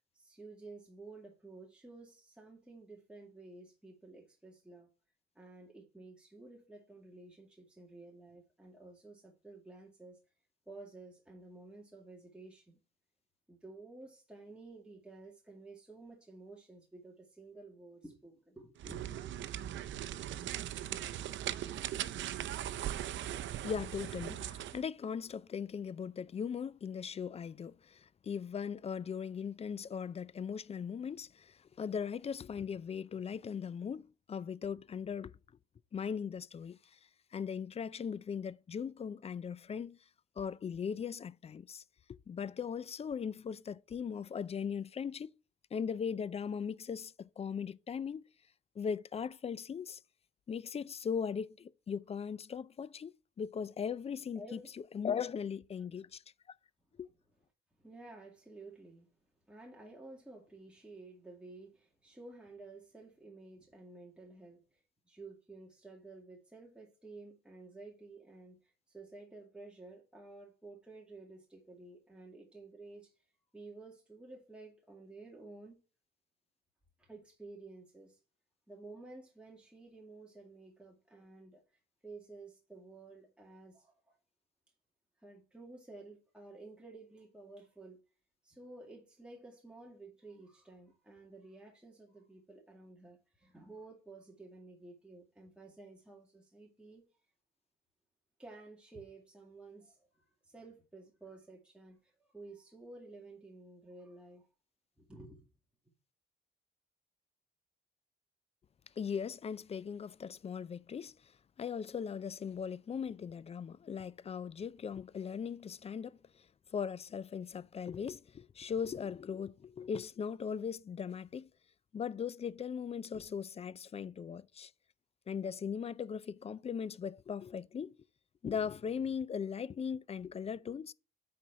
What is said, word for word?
Sujin's bold approach shows something different ways people express love, and it makes you reflect on relationships in real life and also subtle glances, pauses, and the moments of hesitation. Those tiny details convey so much emotions without a single word spoken. Yeah, totally. And I can't stop thinking about that humor in the show either. Even uh, during intense or that emotional moments, uh, the writers find a way to lighten the mood uh, without undermining the story. And the interaction between that Junkong and her friend are hilarious at times. But they also reinforce the theme of a genuine friendship and the way the drama mixes a comedic timing with heartfelt scenes makes it so addictive you can't stop watching because every scene keeps you emotionally engaged. Yeah, absolutely. And I also appreciate the way show handles self-image and mental health. Ju Kyung struggle with self-esteem, anxiety, and societal pressure are portrayed realistically, and it encourages viewers to reflect on their own experiences. The moments when she removes her makeup and faces the world as her true self are incredibly powerful. So it's like a small victory each time, and the reactions of the people around her, both positive and negative, emphasize how society can shape someone's self perception who is so relevant in real life. Yes, and speaking of the small victories, I also love the symbolic moment in the drama, like how Ji Kyung learning to stand up for herself in subtle ways shows her growth. It's not always dramatic, but those little moments are so satisfying to watch. And the cinematography complements with perfectly the framing, lighting, and color tones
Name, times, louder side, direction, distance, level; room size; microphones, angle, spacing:
voice 1, 0.1-4.9 5.4-10.2 10.7-12.8 13.5-19.1 54.4-54.7 57.8-59.1 59.5-64.8 65.1-73.2 73.5-75.8 77.0-78.2 78.7-84.2 85.2-88.0 88.4-97.1 98.4-104.5 105.0-105.5, right 2 dB, 5° right, 2.1 m, -53 dB
sound 1, 18.8-24.8, right 11 dB, 70° right, 0.6 m, -39 dB
voice 2, 23.6-35.4 35.9-37.0 37.3-40.0 40.4-41.8 42.1-45.3 45.7-48.3 48.8-50.0 50.5-54.6 54.9-56.2 57.0-57.1 109.0-111.3 111.6-116.5 116.7-121.5 121.9-124.7 125.3-128.0 128.4-130.9, left 7 dB, 30° left, 0.4 m, -39 dB
9.8 x 4.4 x 4.6 m
cardioid pair, 90°, 20 cm